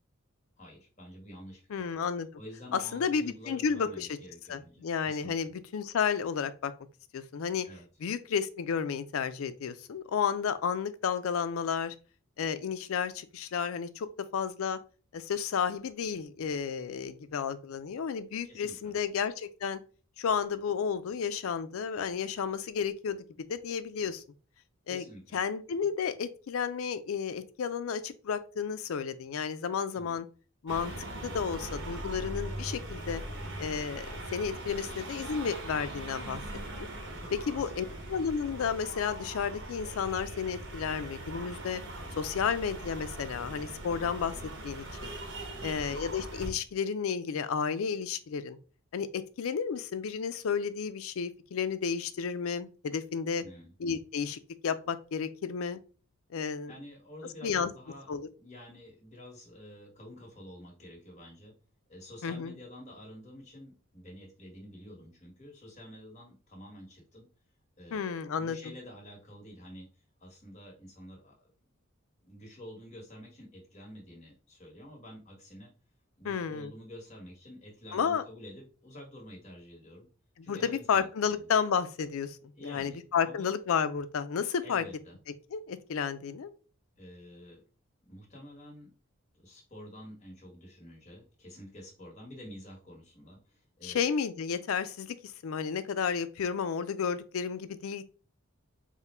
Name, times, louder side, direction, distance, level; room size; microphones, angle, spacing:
voice 1, 0.6-1.9 2.4-5.5 7.7-7.9 18.4-18.9 24.9-25.4 29.9-30.2 37.1-38.1 45.5-45.9 53.4-53.7 56.4-58.1 58.4-61.5 61.9-67.3 67.8-71.5 72.2-75.7 76.2-80.1 80.4-81.5 82.5-83.5 84.6-85.2 87.0-87.6 88.0-88.9 89.3-94.0, left 1 dB, 35° left, 1.2 m, -49 dB
voice 2, 1.7-2.3 2.7-4.1 4.5-6.7 7.1-7.7 8.0-11.9 12.4-14.8 15.1-19.8 20.2-24.2 24.9-25.0 25.3-30.3 30.6-30.9 31.2-33.2 33.6-36.4 36.8-36.9 37.3-41.8 42.2-44.3 44.6-45.1 45.6-48.6 48.9-53.4 53.8-55.8 56.3-56.7 57.4-57.7 58.1-58.3 62.2-62.5 67.9-68.6 76.2-76.7 77.9-78.2 80.4-84.8 85.5-86.5 93.8-98.0, left 6 dB, 80° left, 0.4 m, -32 dB
sound 1, 30.7-46.5, right 1 dB, 60° right, 1.0 m, -40 dB
3.6 x 2.1 x 4.2 m
head